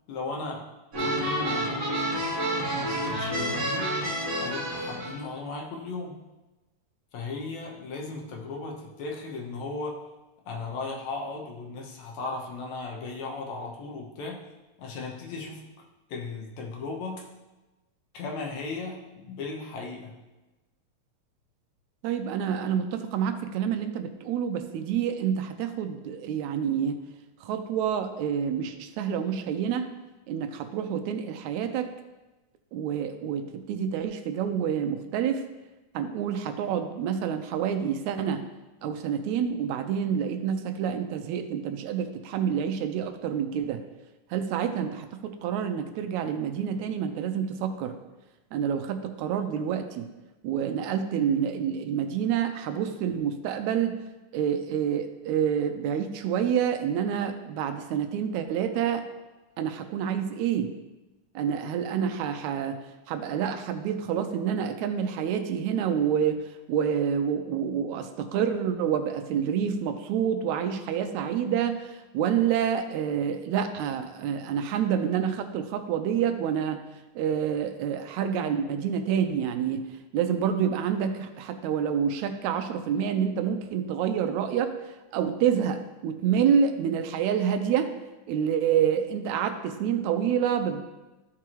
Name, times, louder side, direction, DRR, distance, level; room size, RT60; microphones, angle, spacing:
voice 1, 0.1-0.6 1.0-1.9 2.7-3.9 4.4-6.2 7.1-10.0 10.5-14.4 14.8-15.6 16.1-17.2 18.1-20.1, left 3 dB, 70° left, -1 dB, 2.3 m, -36 dB
sound 1, 0.9-5.2, right 1 dB, 35° right, 1.6 m, -29 dB
voice 2, 22.0-27.0 27.4-29.9 30.3-31.9 32.7-35.4 35.9-38.5 38.8-43.8 44.3-48.0 48.5-50.1 50.4-54.0 54.3-59.1 59.6-60.7 61.4-62.8 63.1-66.4 66.7-76.8 77.2-79.8 80.1-84.8 85.1-88.0 88.3-90.8, right 8 dB, 80° right, 8 dB, 1.9 m, -28 dB
13.5 x 4.8 x 3.0 m, 1.1 s
omnidirectional pair, 3.4 m